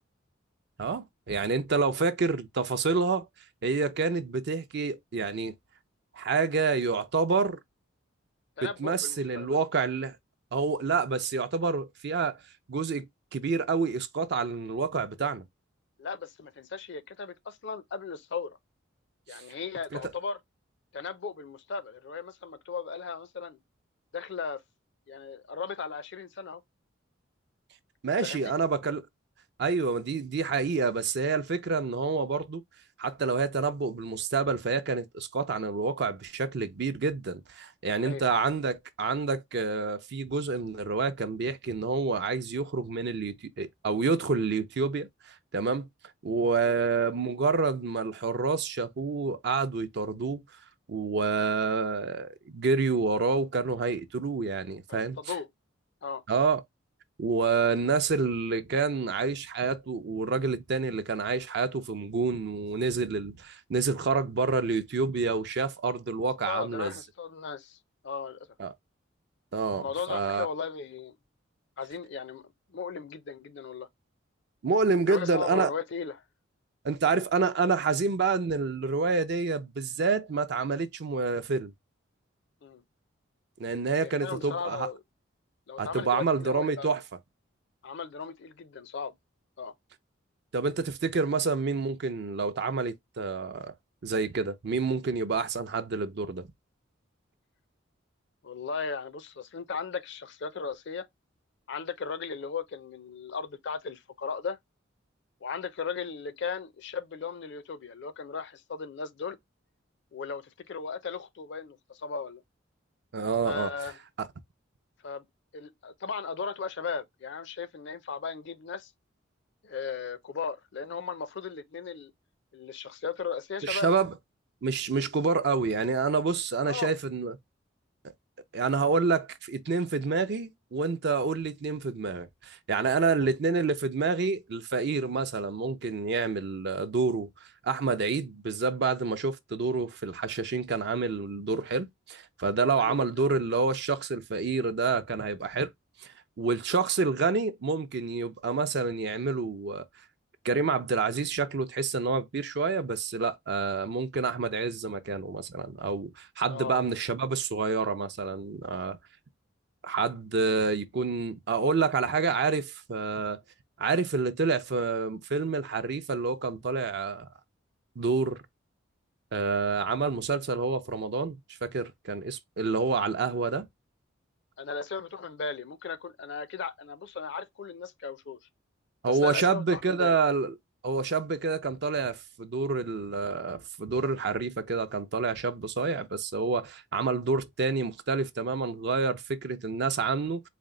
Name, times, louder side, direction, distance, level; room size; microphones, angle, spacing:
voice 1, 0.8-3.3 3.6-5.5 6.2-7.6 8.6-10.2 10.5-12.4 12.7-13.1 13.3-15.4 19.9-20.0 28.0-29.0 29.6-32.6 33.0-45.1 45.5-45.9 46.2-50.4 50.9-55.2 56.3-56.6 57.2-66.9 68.6-68.7 69.5-70.5 74.6-75.7 76.8-81.7 83.6-84.9 85.8-87.0 90.5-93.7 94.0-96.5 113.1-113.7 114.2-114.3 123.6-124.1 124.6-127.3 128.5-137.3 137.6-145.7 146.4-149.9 150.4-159.0 159.8-163.4 163.8-167.3 168.0-168.4 169.3-173.7 179.0-180.5 180.8-190.4, right 4 dB, 60° right, 0.5 m, -28 dB
voice 2, 8.6-9.6 16.0-18.6 19.3-20.4 20.9-23.6 24.1-24.6 25.1-26.6 28.2-28.5 37.9-38.2 46.6-46.8 54.9-55.5 56.0-56.2 66.5-67.8 68.0-68.5 69.7-71.2 71.8-73.9 75.1-76.2 82.6-82.8 84.0-85.0 85.7-86.9 87.8-89.2 89.6-89.7 98.4-101.1 101.7-104.6 105.4-109.4 110.1-112.4 113.4-113.9 115.0-115.3 115.5-118.9 119.6-122.1 122.5-123.9 126.6-127.0 133.2-133.4 142.8-143.1 156.5-156.8 174.6-178.4 179.1-180.2, left 5 dB, 65° left, 0.5 m, -36 dB
4.2 x 2.0 x 3.7 m
head